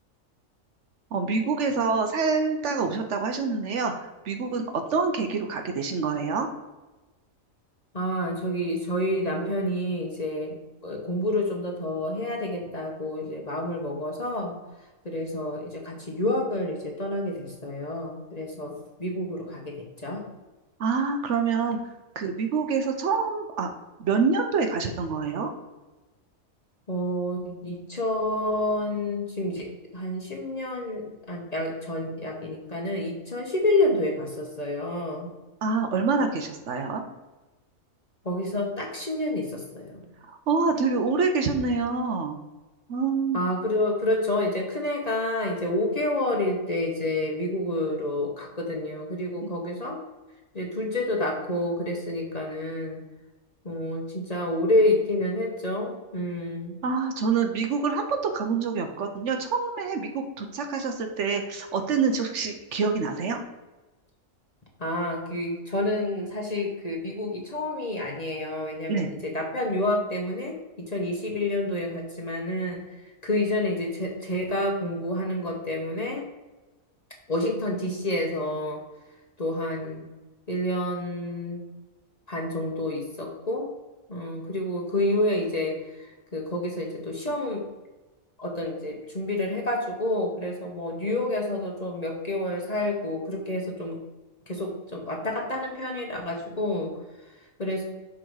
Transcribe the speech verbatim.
어, 미국에서 살다가 오셨다고 하셨는데요. 미국은 어떤 계기로 가게 되신 거예요? 아 저기 저희 남편이 이제 어 공부를 좀 더 더 해야 되겠다고 이제 마음을 먹어서 그래서 이제 같이 유학을 이제 떠나게 됐어요. 그래서 미국으로 가게 됐죠. 아, 그러면 그 미국에서 처음, 아, 몇 년도에 가셨던 거예요? 어 이천 지금 이제 한 십 년 아 약 전 약이니까는 이천십일 년도에 갔었어요. 아, 얼마나 계셨어요? 거기서 딱 십 년 있었어요. 와, 되게 오래 계셨네요. 음, 아 그러 그렇죠. 이제 큰애가 이제 오 개월일 때 이제 미국으로 갔거든요. 그리고 거기서 이제 둘째도 낳고 그랬으니까는 어 진짜 오래 있기는 했죠. 음. 아, 저는 미국을 한 번도 가본 적이 없거든요. 처음에 미국 도착하셨을 때 어땠는지 혹시 기억이 나세요? 아 그 저는 사실 그 미국이 처음이 아니에요. 왜냐면 네. 이제 남편 유학 때문에 이천이십일 년도에 갔지만은 그 이전에 이제 제 제가 공부하는 것 때문에 워싱턴 디씨에서 또 한 일 년 반 정도 있었고, 음, 그리고 그 이후에 이제 그 거기서 이제 또 시험 어떤 이제 준비를 해가지고 그래서 뭐 뉴욕에서도 좀 몇 개월 살고 그렇게 해서 좀 계속 좀 왔다 갔다 하는 편이라 가지고 그래서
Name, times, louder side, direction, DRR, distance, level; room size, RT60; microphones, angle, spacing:
voice 1, 1.1-6.5 20.8-23.7 24.0-25.5 35.6-37.0 40.2-42.4 42.9-43.4 49.4-49.5 56.8-63.4 68.9-69.1, right 4 dB, 65° right, 5 dB, 0.9 m, -26 dB
voice 2, 7.9-10.5 10.8-14.5 15.0-18.7 19.0-20.2 26.9-29.7 29.9-31.0 31.3-35.3 38.2-40.0 43.3-50.0 50.5-53.0 53.6-56.8 64.8-70.6 70.9-72.8 73.2-76.2 77.3-78.8 79.4-80.0 80.5-81.6 82.3-83.7 84.1-87.6 88.4-94.0 94.5-96.9 97.6-97.8, left 1 dB, 35° left, 0 dB, 0.8 m, -28 dB
6.1 x 3.9 x 4.6 m, 1.1 s
omnidirectional pair, 1.4 m